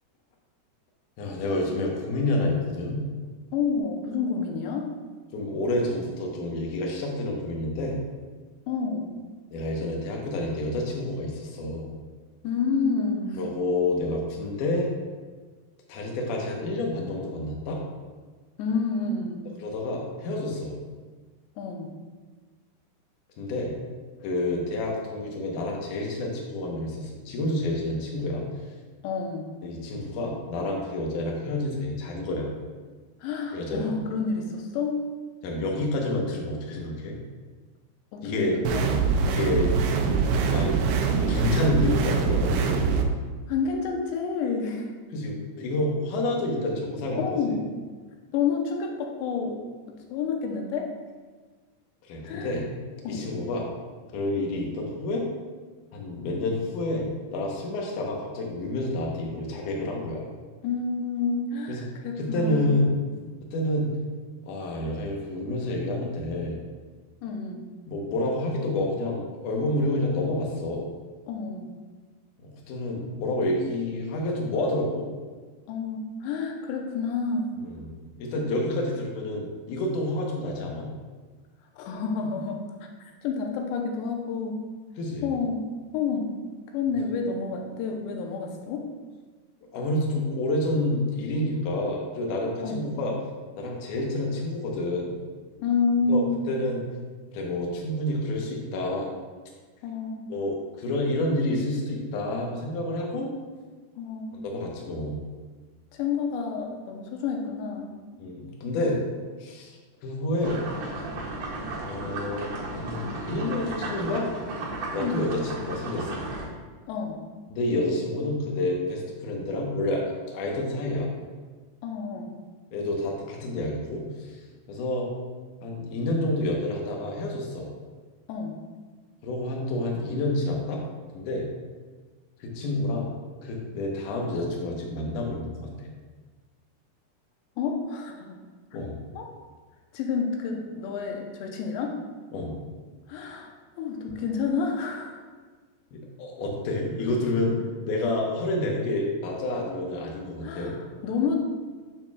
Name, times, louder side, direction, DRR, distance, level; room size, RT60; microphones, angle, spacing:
voice 1, 1.2-3.0 5.3-8.0 9.5-11.9 13.4-14.9 15.9-17.8 19.6-20.7 23.4-23.7 24.2-28.5 29.6-32.5 33.5-33.9 35.4-37.2 38.2-38.6 39.2-39.7 40.3-42.8 45.1-47.6 52.1-52.7 53.1-53.7 54.1-55.3 55.9-60.2 61.7-61.8 62.2-62.9 63.5-63.9 64.4-66.6 67.9-70.9 72.4-75.1 77.6-77.9 78.2-80.9 85.0-85.3 89.7-93.1 93.6-95.1 96.1-96.8 97.3-99.1 100.3-103.3 104.3-105.2 108.2-109.0 109.4-109.8 110.0-110.6 111.8-114.3 114.9-116.2 117.5-121.1 122.7-124.4 124.7-125.1 125.6-127.7 129.2-130.8 131.1-131.5 132.4-133.1 133.4-135.9 138.7-139.0 142.3-142.5 145.9-150.7, left 1 dB, 70° left, -1 dB, 2.1 m, -29 dB
voice 2, 3.5-4.9 8.7-9.1 12.4-13.4 18.6-19.4 21.6-21.9 29.0-29.4 33.2-35.0 38.1-38.8 39.3-39.4 43.5-44.9 47.2-47.6 48.3-49.6 50.1-50.9 52.2-52.5 53.0-53.2 60.6-62.8 67.2-67.6 71.3-71.7 75.7-77.5 81.8-82.6 83.2-84.6 85.2-85.6 85.9-86.3 86.7-88.8 92.6-92.9 95.6-96.5 99.8-100.2 104.0-104.4 105.9-107.9 108.8-108.9 115.0-115.2 116.9-117.2 121.8-122.3 128.3-128.6 137.6-138.4 139.1-139.3 139.9-141.9 143.1-145.2 150.4-151.4, left 5 dB, 85° left, 2 dB, 3.0 m, -29 dB
sound 1, 38.6-43.0, right 5 dB, 85° right, 2.1 m, -24 dB
sound 2, 110.4-116.5, right 2 dB, 60° right, 1.8 m, -34 dB
9.0 x 6.6 x 2.4 m, 1.4 s
omnidirectional pair, 4.8 m